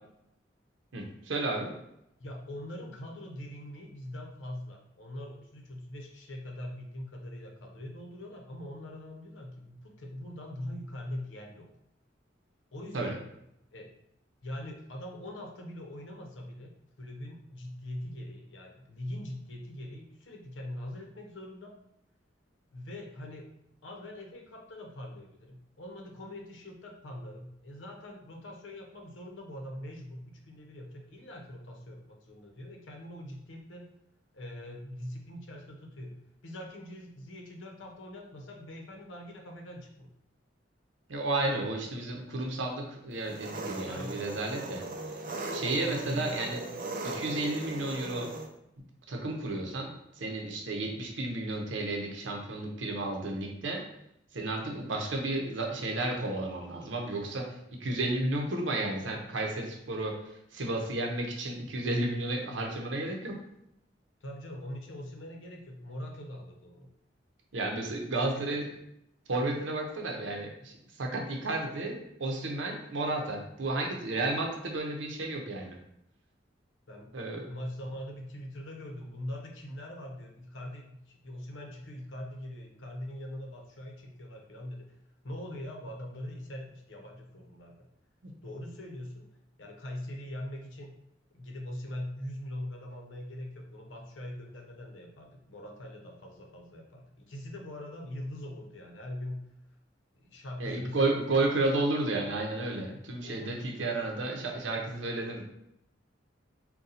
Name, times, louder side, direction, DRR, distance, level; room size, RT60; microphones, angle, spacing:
voice 1, 0.9-1.7 12.9-13.1 41.1-44.8 45.5-46.6 47.0-48.3 49.1-53.8 54.3-57.5 57.8-63.4 67.5-68.7 69.3-75.8 77.1-77.5 88.2-88.3 100.6-105.4, right 2 dB, 80° right, 1 dB, 0.7 m, -32 dB
voice 2, 2.2-11.7 12.7-13.2 13.7-13.9 14.4-21.8 22.7-23.5 23.8-33.9 34.3-40.1 41.5-41.7 43.9-44.3 45.8-46.3 57.9-58.0 64.2-66.9 68.3-68.6 76.9-77.1 77.5-84.9 85.2-87.9 88.4-89.3 89.6-90.9 91.3-99.5 100.2-101.5 103.2-103.7, left 1 dB, 90° left, 1 dB, 0.7 m, -42 dB
Engine, 43.2-48.5, right 2 dB, 45° right, 0.4 m, -38 dB
4.0 x 2.2 x 4.0 m, 0.80 s
head